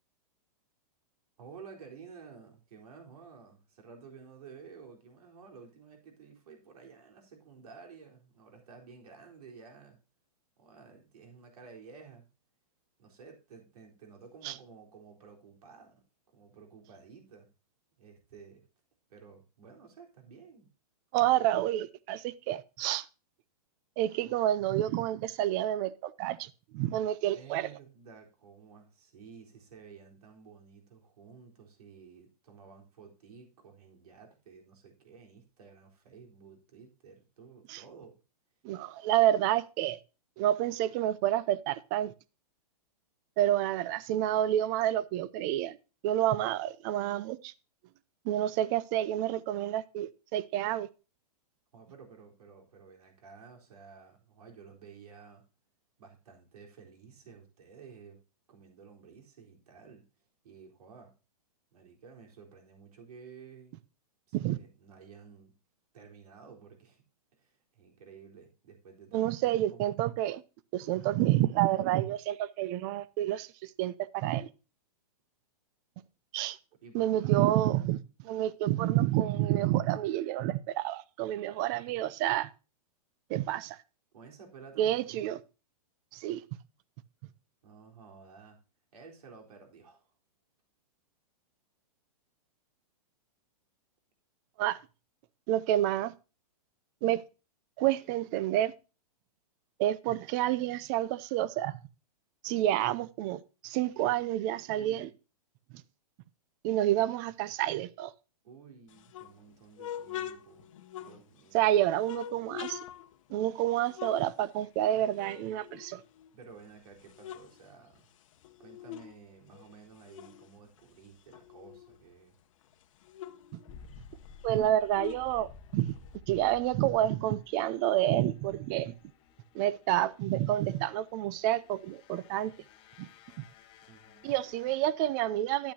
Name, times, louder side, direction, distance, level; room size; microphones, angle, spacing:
voice 1, 1.4-10.0 10.6-12.2 13.0-17.5 18.0-18.6 19.1-20.7 21.4-21.5 27.3-38.2 51.7-55.5 56.0-58.2 58.5-60.1 60.4-61.1 61.7-63.8 64.3-65.6 65.9-67.0 67.3-69.8 76.8-77.5 84.1-85.2 87.6-88.6 88.9-90.1 104.7-105.1 108.4-110.7 111.0-111.6 116.3-118.1 118.6-122.4 133.9-134.3, right 5 dB, 70° right, 4.0 m, -53 dB
voice 2, 21.1-23.1 24.0-27.7 37.7-37.8 38.6-40.0 40.4-42.1 43.4-45.8 46.0-47.5 48.2-50.9 64.3-64.6 69.1-70.4 70.7-74.5 76.3-76.6 76.9-82.5 83.3-83.8 84.8-85.4 86.1-86.4 94.6-94.8 95.5-96.1 97.0-97.2 97.8-98.7 99.8-101.8 102.4-105.1 106.6-108.1 111.5-112.8 113.3-116.0 124.4-125.9 126.3-128.9 129.5-132.5 133.0-133.1 134.2-135.7, right 13 dB, 30° right, 0.6 m, -29 dB
sound 1, 108.9-111.6 112.0-114.9 115.2-116.5 116.9-119.2 119.5-122.0 122.4-122.5 122.7-126.2, left 11 dB, 55° left, 1.0 m, -45 dB
sound 2, 123.7-134.8, left 5 dB, 25° left, 1.1 m, -55 dB
12.0 x 8.8 x 2.8 m
hypercardioid pair, 160°, 20 cm